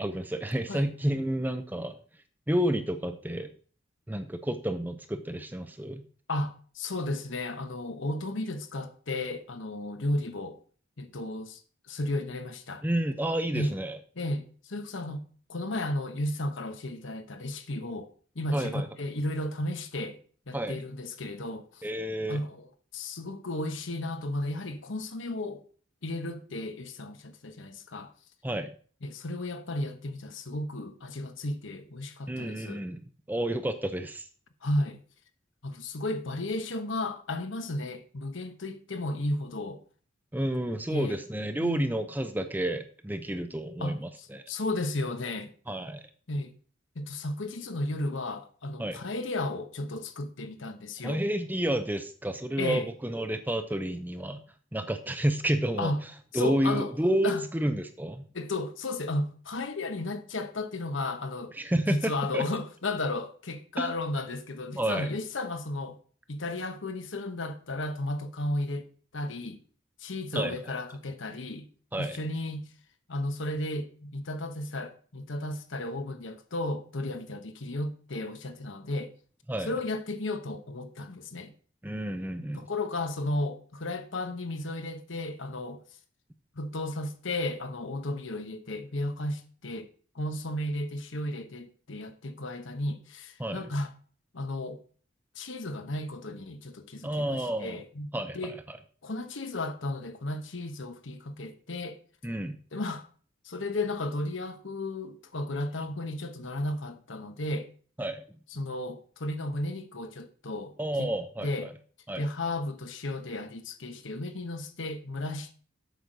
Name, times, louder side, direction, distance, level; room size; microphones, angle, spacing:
voice 1, 0.0-2.0 2.5-3.5 4.1-6.1 12.8-14.0 18.5-18.9 20.5-20.8 21.8-22.4 28.4-28.7 32.3-33.0 33.3-34.3 40.3-44.4 45.7-46.0 48.8-49.0 51.0-54.4 54.7-55.9 56.3-58.3 61.5-62.4 63.8-63.9 64.8-65.1 70.3-70.6 71.9-72.2 79.5-79.7 81.8-82.7 93.4-93.6 97.0-97.8 98.1-98.8 102.2-102.6 108.0-108.2 110.8-111.7 112.1-112.3, right 1 dB, 10° right, 0.6 m, -30 dB
voice 2, 6.3-10.6 11.0-11.6 11.9-12.8 13.5-13.8 14.2-18.1 18.3-20.2 20.5-21.8 22.3-22.7 22.9-25.6 26.0-28.1 29.0-32.8 34.6-35.0 35.6-39.8 40.9-41.2 41.6-41.9 43.8-45.5 46.3-46.5 46.9-51.4 52.6-52.9 55.8-56.0 56.3-56.9 57.2-57.5 58.3-61.5 61.9-66.0 66.3-68.8 69.1-69.6 70.0-71.7 72.0-72.7 73.1-79.1 79.6-81.5 82.5-85.8 86.5-89.9 90.1-93.9 94.3-94.8 95.3-98.5 99.0-102.0 102.7-103.1 103.4-107.7 108.5-111.1 111.4-111.7 112.2-115.5, left 2 dB, 75° left, 1.1 m, -34 dB
8.1 x 6.3 x 5.3 m
head